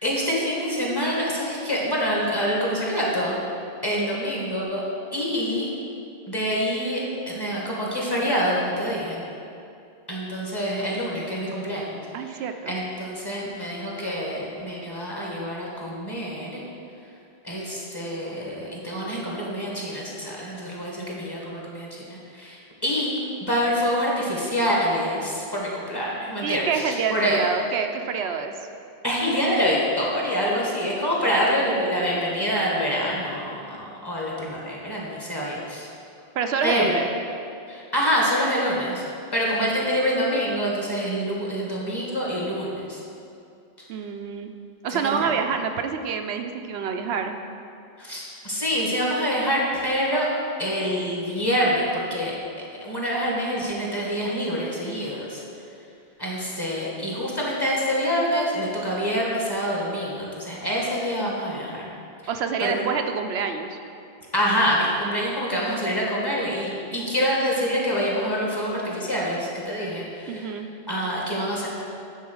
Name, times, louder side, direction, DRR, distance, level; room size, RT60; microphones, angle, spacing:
voice 1, 0.0-3.4 3.8-4.8 5.1-5.7 6.3-9.2 10.1-12.0 12.7-16.6 17.4-23.1 23.5-27.4 29.0-35.9 36.6-36.8 37.7-39.0 39.3-43.0 44.9-45.3 48.0-50.3 50.6-52.3 52.8-55.4 56.2-61.8 62.6-62.8 64.3-70.5 70.9-71.7, equal, 20° left, -4 dB, 1.7 m, -26 dB
voice 2, 12.1-12.8 26.4-28.5 31.2-32.1 36.3-37.1 43.9-44.5 44.8-47.4 62.3-63.8 70.3-70.7, right 6 dB, 85° right, 6 dB, 0.8 m, -27 dB
9.3 x 4.2 x 6.3 m, 2.6 s
omnidirectional pair, 1.1 m